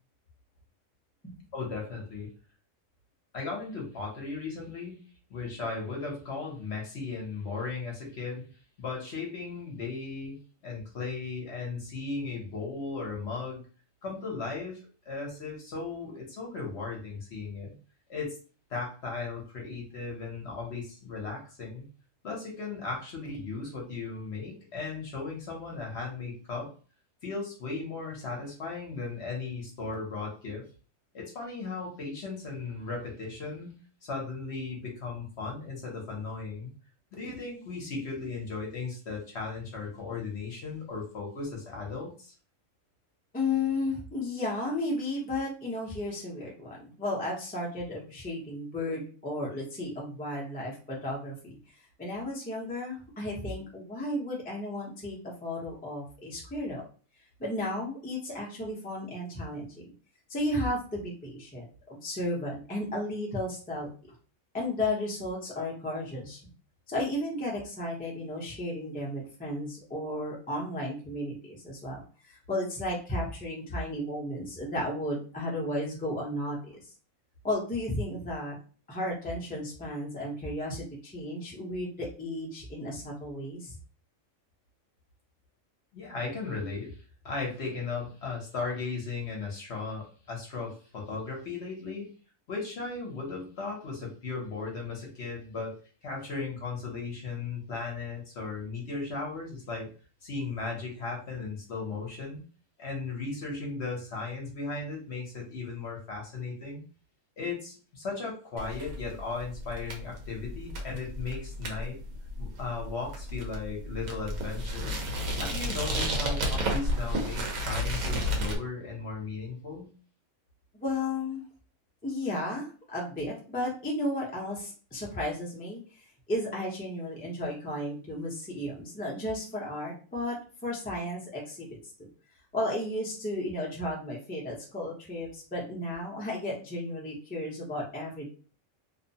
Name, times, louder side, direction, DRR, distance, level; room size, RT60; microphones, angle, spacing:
voice 1, 1.5-2.3 3.3-5.0 5.3-8.5 8.8-13.7 14.0-14.8 15.1-17.7 18.1-18.4 18.7-21.9 22.2-26.7 27.2-30.6 31.1-33.7 34.0-36.7 37.2-42.3 85.9-92.1 92.5-95.8 96.0-99.9 100.2-102.4 102.8-106.8 107.4-112.0 112.4-115.0 115.4-119.9, left 4 dB, 60° left, -1 dB, 1.0 m, -36 dB
voice 2, 43.3-51.6 52.0-56.8 57.4-59.9 60.3-63.9 64.5-66.4 66.9-76.8 77.4-78.6 78.9-83.8 120.7-121.4 122.0-132.1 132.5-138.3, left 1 dB, 10° left, -3 dB, 0.6 m, -34 dB
sound 1, 108.6-118.6, equal, 90° right, 1.1 m, -32 dB
2.8 x 2.1 x 2.7 m, 0.38 s
omnidirectional pair, 1.4 m